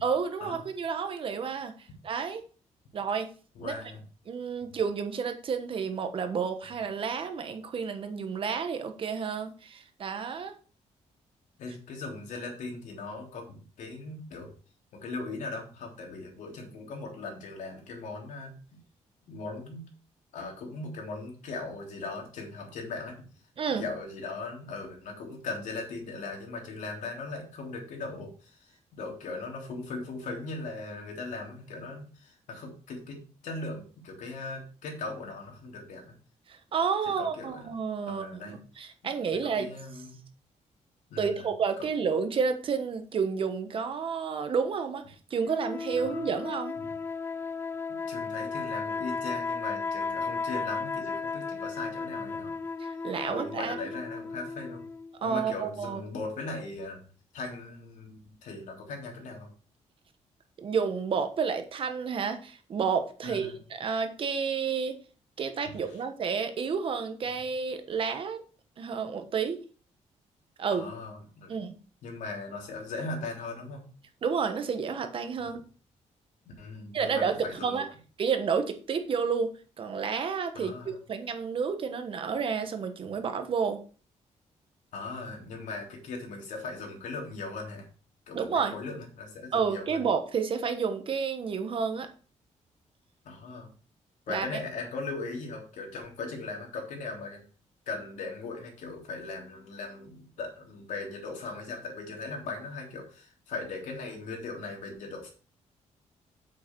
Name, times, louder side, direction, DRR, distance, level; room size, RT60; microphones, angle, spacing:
voice 1, 0.0-2.4 2.9-3.3 3.6-3.7 4.3-10.5 23.6-23.8 36.5-39.7 41.2-46.8 52.8-53.8 55.2-56.0 60.6-65.0 65.4-68.4 68.8-69.6 70.6-70.9 71.5-71.7 74.2-75.6 76.9-77.4 77.6-77.9 78.2-79.5 79.8-83.8 88.3-88.7 89.5-92.1 94.3-94.4, right 6 dB, 45° right, 7 dB, 1.3 m, -30 dB
voice 2, 3.5-4.0 11.6-14.5 14.9-18.8 19.3-19.9 20.3-23.3 23.7-36.1 37.2-37.7 38.1-38.6 39.4-40.2 41.1-41.5 46.0-46.2 46.8-46.9 47.9-52.6 53.2-54.8 55.2-57.0 57.3-59.5 63.2-63.6 65.6-65.8 70.7-71.6 72.0-73.8 76.4-77.8 80.5-80.9 84.9-87.9 88.3-90.0 93.2-93.7 94.3-97.4 97.9-105.3, left 3 dB, 85° left, 1 dB, 3.4 m, -39 dB
sound 1, 45.4-55.2, left 4 dB, 20° left, 0.3 m, -35 dB
8.3 x 7.5 x 4.7 m, 0.38 s
wide cardioid pair, 165°, 13 cm